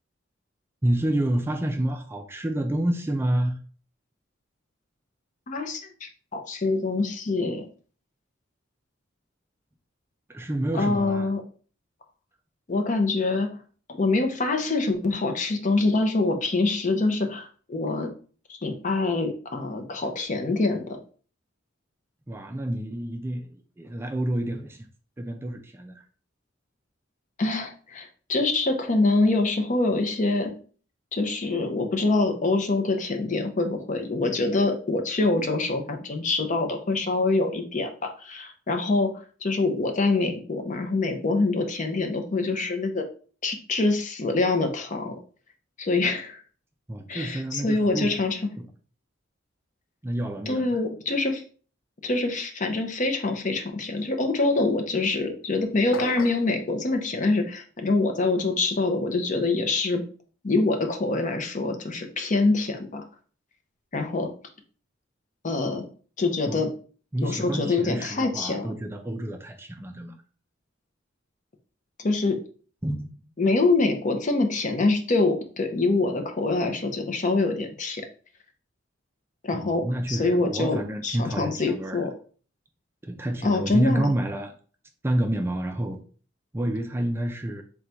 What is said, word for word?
你最近有发现什么好吃的东西吗？发现好吃的东西，是没有什么吧？嗯，我感觉我没有发现什么好吃的东西，但是我平时就是我挺爱呃烤甜点的。哇，那你一定来欧洲一定很幸福，这边都是甜的。就是可能有时候有一些，就是我不知道欧洲的甜点会不会，我觉得我去欧洲时候，反正吃到的会稍微有一点吧。然后就是我在美国嘛，然后美国很多甜点都会就是那个致致死量的糖，所以 哇，这实际上那所以我就是齁甜就常常是吧？那要了命了。对，我就是就是反正非常非常甜，就是欧洲的我就是觉得没有，当然没有美国这么甜，但是反正我在欧洲吃到的，我就觉得也是以我的口味来说，就是偏甜吧。然后呃，就觉哦，得你喜有时候觉得有欢甜点太食的话，甜了，都觉得欧洲的太甜了，对吧？就是没有美国这么甜，但是对我对以我的口味来说，觉得稍微有点甜，然哦，后那确实，所以我我反就正挺讨厌常常自己甜味儿的。做。对，太甜了。哦，我今天真的吗？刚买了三个面包，然后我以为它应该是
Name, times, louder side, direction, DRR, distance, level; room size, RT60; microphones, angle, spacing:
voice 1, 0.8-3.6 10.3-11.3 22.3-24.9 25.2-26.0 46.9-48.2 48.6-48.7 50.0-50.8 66.5-66.6 67.1-70.2 72.8-73.1 79.5-82.0 83.0-84.5 85.0-86.0 86.5-87.6, right 1 dB, 15° right, 5 dB, 0.3 m, -29 dB
voice 2, 5.5-7.7 10.7-11.4 12.7-13.5 14.0-18.1 18.5-21.0 27.4-30.5 31.1-39.1 39.4-43.0 43.4-45.2 45.8-46.4 47.1-48.4 50.5-51.4 52.0-60.0 60.4-63.0 63.9-64.3 65.4-65.8 66.2-66.7 67.2-68.7 72.0-72.4 73.4-78.1 79.4-82.1 83.4-84.1, left 3 dB, 40° left, 5 dB, 0.6 m, -25 dB
sound 1, 55.9-56.6, left 6 dB, 85° left, 0.4 m, -35 dB
3.9 x 2.3 x 4.4 m, 0.41 s
head